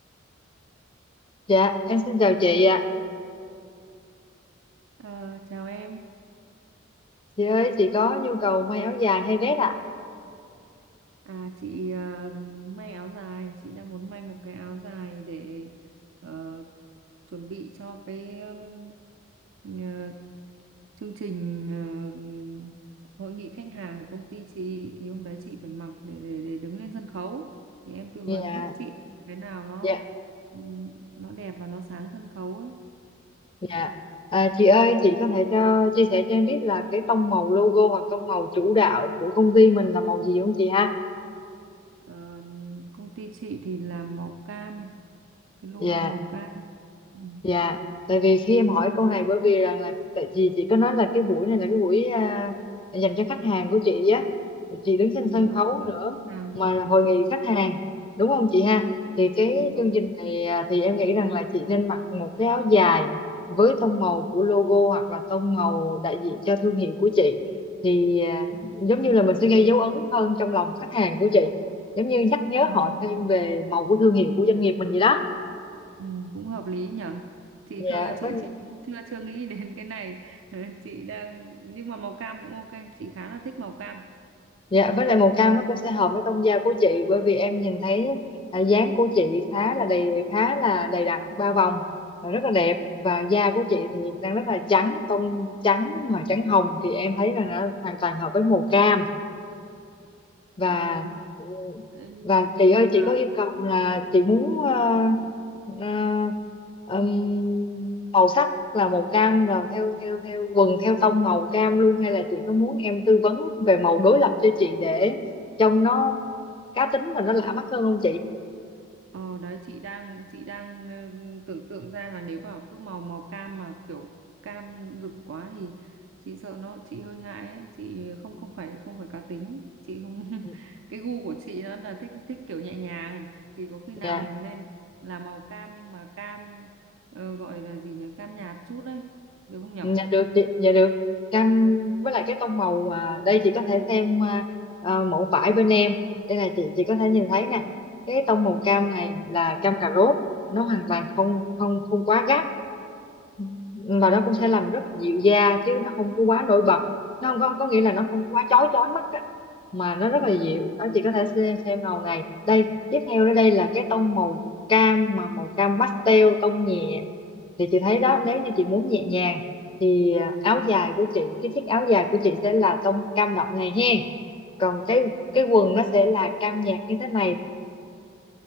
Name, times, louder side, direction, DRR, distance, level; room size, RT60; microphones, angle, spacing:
voice 1, 1.5-2.8 7.4-9.7 28.3-28.7 29.8-30.0 33.7-33.9 34.3-40.9 45.8-46.1 47.4-47.8 48.1-52.6 52.9-54.3 54.7-56.2 56.5-57.8 58.2-58.9 59.2-63.1 63.5-67.4 67.8-71.5 72.0-75.2 77.8-78.5 84.7-88.2 88.5-91.8 92.2-99.1 100.6-101.1 101.4-101.9 102.2-105.2 105.7-106.4 106.9-115.2 115.6-116.2 116.8-118.2 134.0-134.3 139.8-140.9 141.3-144.5 144.8-146.0 146.3-147.7 148.1-150.2 150.5-152.4 153.4-156.8 157.2-159.2 159.7-164.4 164.7-167.0 167.6-169.4 169.8-174.0 174.6-177.4, left 3 dB, 25° left, 10 dB, 0.4 m, -22 dB
voice 2, 5.0-6.0 11.3-15.7 16.2-16.7 17.3-19.0 19.6-20.2 21.0-22.7 23.2-27.5 27.9-28.9 29.3-30.0 30.5-32.7 42.1-45.0 45.6-46.7 47.1-47.5 55.3-55.9 56.3-57.3 59.6-59.8 72.7-73.6 76.0-77.3 77.7-84.1 100.7-101.2 101.9-103.3 119.1-124.1 124.4-133.3 133.6-134.7 135.0-136.7 137.1-139.0 139.5-139.9 148.6-149.1 157.7-157.9 160.2-160.6, right 5 dB, 80° right, 6 dB, 0.4 m, -37 dB
11.0 x 7.1 x 7.1 m, 2.5 s
head